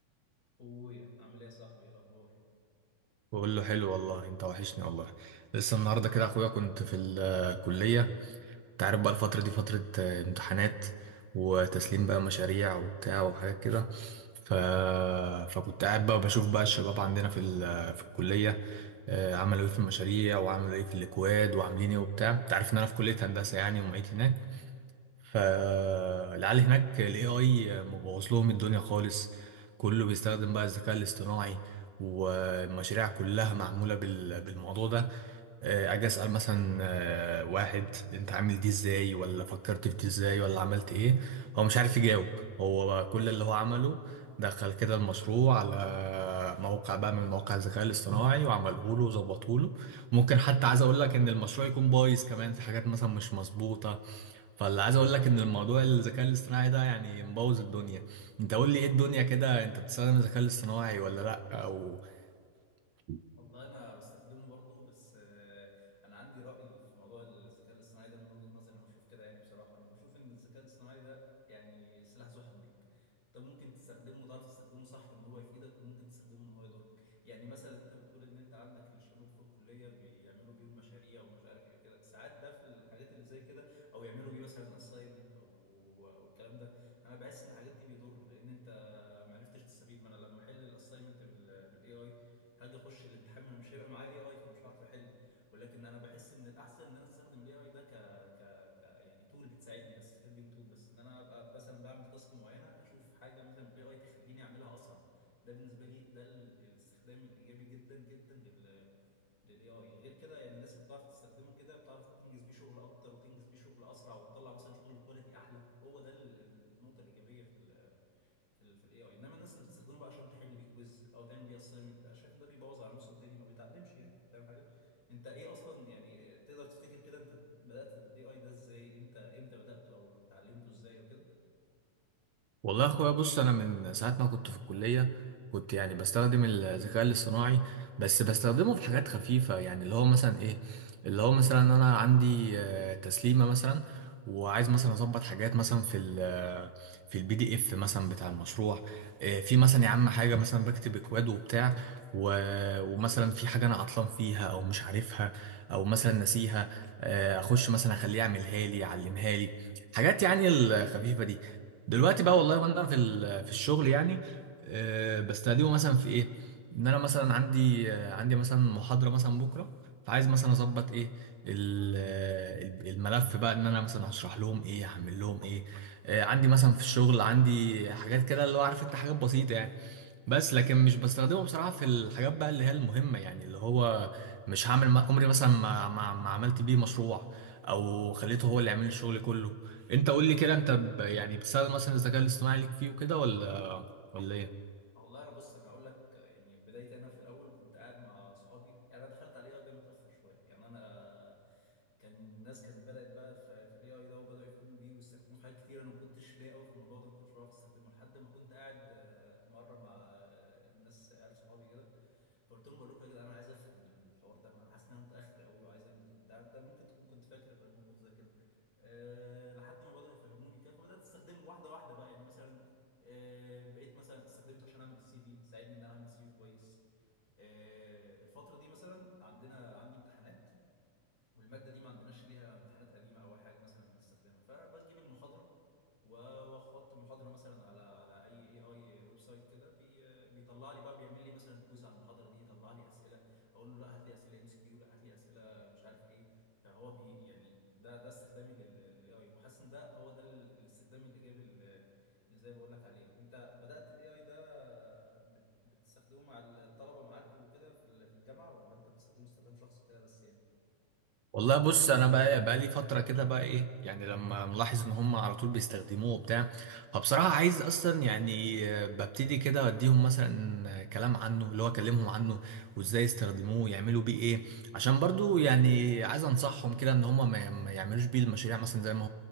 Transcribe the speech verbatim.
بقول له حلو والله، انت وحشني والله. لسه النهارده كده اخويا كنت في الكليه. انت عارف بقى الفتره دي فتره آه، امتحانات وتسليم بقى مشاريع وبتاع وحاجات كده. ف... فكنت قاعد بقى بشوف بقى الشباب عندنا في ال... في الكليه، آه، عملوا ايه في المشاريع وعملوا ايه في الاكواد وعاملين ايه وبتاع. انت عارف ان انا في كليه هندسه يعني ومعيد هناك. فالعيال هناك الاي اي مبوظ لهم الدنيا خالص. كله بيستخدم بقى الذكاء الاصطناعي، والمشاريع كلها معمولة بال- بالموضوع ده. آه، اجي اسال مثلا آه، واحد انت عامل دي ازاي، ولا فكرت في دي ازاي، ولا عملت ايه، هو مش عارف يجاوب. هو كل اللي هو عمله دخل كده المشروع على موقع بقى من مواقع الذكاء الاصطناعي وعمله له وظبطه له. ممكن حتى عايز اقول لك ان المشروع يكون بايظ كمان في حاجات مثلا مش مظبوطة. فاللي عايز اقول لك ان الموضوع الذكاء الاصطناعي ده يعني مبوظ الدنيا. انت قول لي ايه الدنيا كده، انت بتستخدم الذكاء الاصطناعي ولا لا او؟ والله انا بستخدمه برضه، بس آه، انا عندي رأي في موضوع الذكاء الاصطناعي ده. من وجهة نظري انا بشوف كده، يعني بصراحة انا بشوف ان الذكاء الاصطناعي ده يعني سلاح ذو حدين. انت ممكن تستخدمه، تعرف تستخدمه صح ان هو يفيدك، وممكن تستخدمه ان هو يضرك. يعني مثلا انت بتقول ان انت عندك الشباب في الكلية بيعملوا بيه مشاريع ومش عارف ايه كده، ساعات ده في الحاجات اللي زي كده، او يعملوا بيه مثلا اساينمنت او او الكلام ده. انا بحس ان الحاجات دي بيضر، لان انت ما عرفتش تستفيد. ما انا لما احل الاساينمنت بالاي اي، هاجي اخش الامتحان ما مش هيبقى معايا اي اي، فمش هعرف احل. ولكن انا بحس ان الاحسن ان انا استخدم الاي اي ده ك ك ك يعني تول بتساعدني، بس استفاد بيه تول، بس ان انا ابقى مثلا بعمل تاسك معينه اشوف حاجه مثلا بالاي اي تخليني اعملها اسرع. ده بالنسبه لي ده ال- الاستخدام الايجابي جدا جدا لل للاي اي. غير كده يعني الناس اللي بتعرف تستخدمه كده بتعرف تنجز بيه شغل اكتر، وتنجز بيه شغل اسرع، وتطلع مثلا شغل بكواليتي احلى. هو ده ال- ال- النقطه الايجابيه في ال في ال في الاي اي. انما الناس اللي بتستخدمه بقى عشان تحل بيه كويز او تعمل بيه اساينمنت، لا، شايف ان ده بيبوظ على نفسه الدنيا، ما بيتعلمش يعني. فاهم حاجه؟ انت ايه اصلا يعني؟ تقدر تفتكر كده انت بدأت الاي اي ده ازاي؟ انت امتى بدأته او اتعلمته ازاي او كده؟ والله يا اخويا بص، انا من ساعه ما كنت في الكليه كنت يعني بستخدم الذكاء الاصطناعي، بس بستخدمه في حاجات خفيفه. يعني اللي هو مثلا ايه، اللي هو مثلا انا عندي آه، تسليمه مثلا، وعايز مثلا اظبط حاجات مثلا في ال في البي دي اف مثلا بتاع المشروع. آه، في مثلا يا عم حاجه مثلا بكتب اكواد وبتاع، و- ومثلا في حاجه انا عطلان فيها او مش عارفها، او مثلا نسيها. آه، اخش مثلا اخليه يعملها لي يعلمها لي، حاجات يعني الخفيفه دي. دلوقتي بقى والله وانا في ال- في الشغل يعني، آه، بستخدمه مثلا في ايه، ان انا مثلا عندي آه، عندي مثلا محاضره مثلا بكره، فعايز مثلا اظبط ايه ال- آه، الملف بقى، ان انا مثلا هشرح لهم ايه، هعمل لهم ايه. آه، عندي مثلا في الشغل عندي حاجات كده اللي هو عارف انت، حاجات بسيطه يعني. بس لكن مش بستخدمه بصراحه في الحاجات بقى اللي هي المهمه، يعني اللي هو مش هعمل ما- عمري مثلا ما, ما, ما عملت بيه مشروع، او خليته هو اللي يعمل لي الشغل كله. انت قول لي كده، انت ب- يعني بتستخدم مثلا الذكاء الاصطناعي ليك فيه وكده ولا ولا ايه؟ والله انا بص، انا اقول لك يعني بدايتي. انا في الاول كنت قاعد مع اصحابي، يعني انا دخلت على الاي اي ده متاخر شويه. يعني انا كان الناس كانت بدات بقى في, في الاي اي ده، وبداوا يفهموا بيه ويستخدموه في حاجات كتير. انا ما كنتش ليا قوي في الموضوع ده، ما كنتش بعرف استخدمه، لحد ما كنت قاعد آه، مره مع آه، الناس عيال صحابي كده. فقلت لهم بقول لكم يا جدعان، انا عايز افهم الحوار ده، ما انا حاسس ان انا متاخر قوي وعايز انجز وبتاع. انت ممكن تكون كنت فاكر الموقف زي كده. أه لحد ما بداوا يفهموني كده، فبدات استخدمه واحده واحده بقى. يعني مثلا أه بقيت مثلا استخدمته عشان اعمل السي في، ساعدني ان انا اعمل سي في كويس. أه الفتره دي مثلا عندنا عندي امتحانات، والماده دي ما عندناش ليها امتحانات قديمه او اي حاجه مثلا بنستخدمها، فبجيب المحاضره و- واحط المحاضره مثلا على على اي اي اي ويب سايت كده، بي بيطلع لي بقى، بيعمل لي مثلا كويز على المحاضره دي، يطلع لي اسئله. اقول له لا هات لي اسئله ام سي كيو، لا هات لي اسئله مش عارف ايه. فهو بي يعني ده ده استخدامي للاي اي، وحاسس ان ده هو ده ال- الاستخدام الايجابي اللي اللي زي بقول لك عليه. انت بدات الاي اي ده بت- بتستخدمه مع الطلبه معاك وكده في ال- في الجامعه، ولا انت بتستخدمه استخدام شخصي كده بس يعني؟ والله بص، انا بقى بقى لي فتره كده بقى ايه، يعني لما ملاحظ ان هم على طول بيستخدموه وبتاع، فبصراحه عايز اصلا يعني آه، ببتدي كده اديهم مثلا كلام عنه، اللي هو اكلمهم عنه وازاي يستخدموه يعملوا بيه ايه، عشان برضو يعني عايز انصحهم كده ان هم ما ما يعملوش بيه المشاريع مثلا زي ما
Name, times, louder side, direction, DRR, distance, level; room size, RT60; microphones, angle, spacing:
voice 1, 0.6-2.4 63.3-71.2 71.5-108.9 109.4-118.3 118.6-131.3 194.9-218.3 218.8-222.7 223.0-226.8 227.3-230.4 231.3-235.5 236.0-246.3 246.6-251.9 252.3-260.4, left 2 dB, 25° left, -1 dB, 5.3 m, -53 dB
voice 2, 3.3-24.6 25.2-42.3 42.6-62.0 63.1-63.2 132.6-135.2 135.5-159.7 159.9-161.6 161.9-169.7 170.1-193.8 194.1-194.5 261.3-279.1, right 8 dB, 70° right, 10 dB, 1.9 m, -29 dB
30.0 x 26.5 x 4.5 m, 2.2 s
omnidirectional pair, 3.7 m